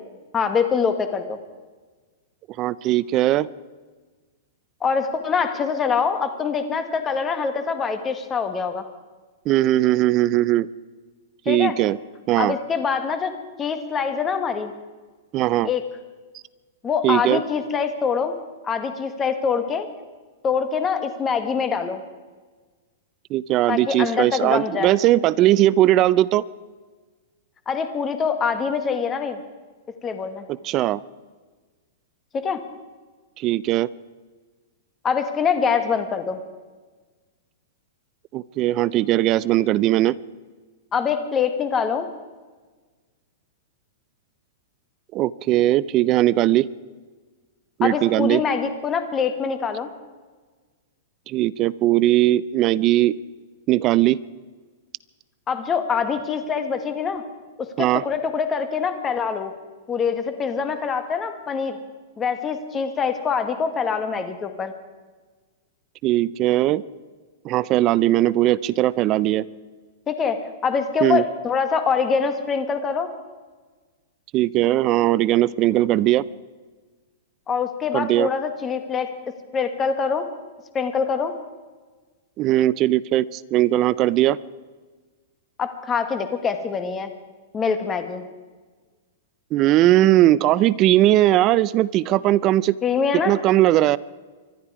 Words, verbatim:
हाँ बिल्कुल लो पे कर दो। हाँ ठीक है। और इसको ना अच्छे से चलाओ। अब तुम देखना इसका कलर ना हल्का सा व्हाइटिश सा हो गया होगा। हम्म हम्म हम्म हम्म हम्म हम्म, हम्म, ठीक है। ठीक है। हाँ अब इसके बाद ना जो चीज स्लाइस है ना हमारी, हाँ हाँ। एक, वो ठीक है। आधी चीज स्लाइस तोड़ो। आधी चीज स्लाइस तोड़ के तोड़ के ना इस मैगी में डालो, ठीक है, आधी ताकि चीज अंदर स्लाइस तक रम आध जाए। वैसे ही पतली सी है, पूरी डाल दो तो। अरे पूरी तो आधी में चाहिए ना भाई, इसलिए बोलना है। अच्छा। ठीक है। ठीक है। अब इसकी ना गैस बंद कर दो। ओके हाँ ठीक है, गैस बंद कर दी मैंने। अब एक प्लेट निकालो। ओके ठीक है, हाँ निकाल ली। अब प्लेट इस निकाल पूरी ली। मैगी को ना प्लेट में निकालो। ठीक है, पूरी मैगी निकाल ली। अब जो आधी चीज स्लाइस बची थी ना, उसके टुकड़े हाँ। टुकड़े करके ना फैला लो पूरे, जैसे पिज्जा में फैलाते हैं ना पनीर, वैसे इस चीज स्लाइस को आधी को फैला लो मैगी के ऊपर। ठीक है, हाँ फैला ली मैंने, पूरी अच्छी तरह फैला ली है। ठीक है। अब इसके ऊपर हम्म। थोड़ा सा ऑरिगेनो स्प्रिंकल करो। ठीक है, हाँ ओरिगेनो स्प्रिंकल कर दिया। और उसके कर बाद दिया। थोड़ा सा चिली फ्लेक्स स्प्रिंकल करो। स्प्रिंकल करो। हम्म, चिली फ्लेक्स स्प्रिंकल हाँ कर दिया। अब खा के देखो कैसी बनी है मिल्क मैगी। हम्म, काफी क्रीमी है यार, इसमें तीखापन कम से क्रीमी है ना। कितना कम लग रहा है।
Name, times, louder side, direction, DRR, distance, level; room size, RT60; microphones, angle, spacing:
voice 1, 0.3-1.4 4.8-8.8 11.5-11.8 12.4-13.3 13.6-14.7 15.6-15.8 16.8-18.3 18.6-19.9 20.4-22.0 23.7-24.9 27.7-29.4 30.0-30.4 32.3-32.6 35.0-36.4 40.9-42.1 47.8-49.9 55.5-57.2 57.6-59.5 59.9-61.8 62.2-64.7 70.1-70.4 70.6-73.1 77.5-79.1 79.5-80.3 80.7-81.3 85.6-87.1 87.5-88.2 92.8-93.3, left 6 dB, 15° left, 8 dB, 1.5 m, -24 dB
voice 2, 2.6-3.5 9.5-10.7 11.5-12.0 12.3-12.6 15.3-15.7 17.0-17.4 23.3-26.4 30.5-31.0 33.4-33.9 38.3-40.2 45.1-46.7 47.8-48.4 51.3-53.2 53.7-54.2 57.8-58.0 66.0-66.8 67.4-69.4 71.0-71.2 74.3-76.2 77.9-78.3 82.4-84.4 89.5-92.8 93.1-94.0, right 15 dB, 30° right, 20 dB, 0.4 m, -19 dB
25.0 x 12.0 x 4.8 m, 1.4 s
supercardioid pair, 155°, 0 cm